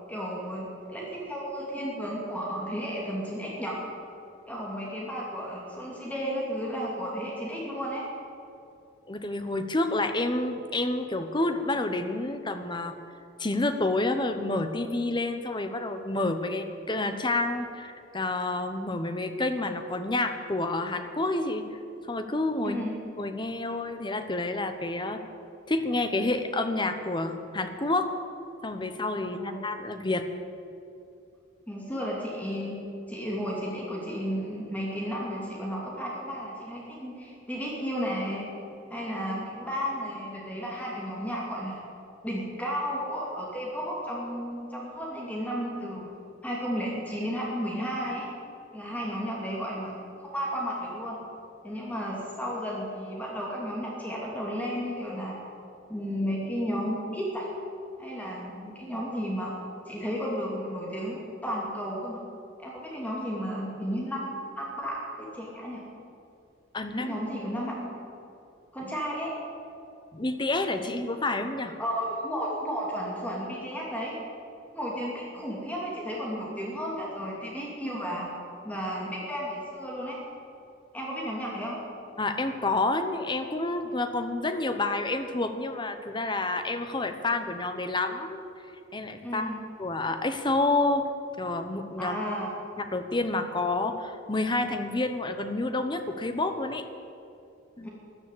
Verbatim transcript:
Kiểu, lại thích theo thiên hướng của thế hệ tầm chín ích nhỉ? Kiểu mấy cái bài của Sun Si-dae các thứ là của thế hệ chín ích luôn ấy. Tại vì hồi trước là em em kiểu cứ bắt đầu đến tầm uh, chín giờ tối á, mở tivi lên xong rồi bắt đầu mở mấy cái uh, trang uh, mở mấy cái kênh mà nó có nhạc của Hàn Quốc ấy chị, xong rồi cứ ngồi ừ. ngồi nghe thôi. Thế là từ đấy là cái uh, thích nghe cái hệ âm nhạc của Hàn Quốc, xong về sau thì lan lan là Việt. Ngày xưa là chị chị hồi chín ích của chị mấy cái năm mà chị còn học cấp hai cấp ba là chị hay thích bê bê quy này hay là Big Bang này, đợt đấy là hai cái nhóm nhạc gọi là đỉnh cao của K-pop trong trong suốt những cái năm từ hai không không chín đến hai không một hai ấy, là hai nhóm nhạc đấy gọi là không ai qua mặt được luôn. Thế nhưng mà sau dần thì bắt đầu các nhóm nhạc trẻ bắt đầu lên, kiểu là mấy cái nhóm ít à, hay là cái nhóm gì mà chị thấy còn được nổi tiếng toàn cầu cơ mà. Em có biết cái nhóm gì mà hình như năm năm bạn trẻ nhỉ? À, năm nhóm gì của năm bạn con trai ấy, bê tê ét hả chị, có phải không nhỉ? Ờ đúng rồi, đúng rồi, chuẩn chuẩn bê tê ét đấy, nổi tiếng kinh khủng khiếp ấy, chị thấy còn nổi tiếng hơn cả rồi tê vê quy và và Big Bang ngày xưa luôn ấy. Em có biết nhóm nhạc này không? À, em có, nhưng em cũng còn rất nhiều bài mà em thuộc, nhưng mà thực ra là em không phải fan của nhóm đấy lắm. Em lại fan ừ. của ích o, một nhóm à. nhạc đầu tiên mà có mười hai thành viên, gọi là gần như đông nhất của K-pop luôn ý.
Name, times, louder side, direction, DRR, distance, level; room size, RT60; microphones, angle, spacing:
voice 1, 0.1-3.8 4.5-8.0 22.6-22.9 29.2-29.7 31.7-32.8 33.1-38.5 38.9-41.8 42.2-46.1 46.4-48.3 48.7-51.2 51.6-55.4 55.9-57.5 58.0-59.5 59.9-62.2 62.6-65.8 67.0-67.9 68.7-69.3 71.8-74.2 74.7-78.3 78.6-80.2 80.9-81.8 89.2-89.6 92.0-92.5 97.8-97.9, equal, 10° left, -4 dB, 2.5 m, -33 dB
voice 2, 9.1-12.9 13.4-21.6 22.0-22.8 23.2-25.2 25.7-28.1 28.6-30.3 66.7-67.2 68.8-68.9 70.1-71.7 82.2-88.4 88.9-91.1 91.4-92.2 92.8-96.8 97.8-97.9, left 2 dB, 25° left, 8 dB, 1.0 m, -29 dB
14.0 x 11.5 x 8.5 m, 2.6 s
head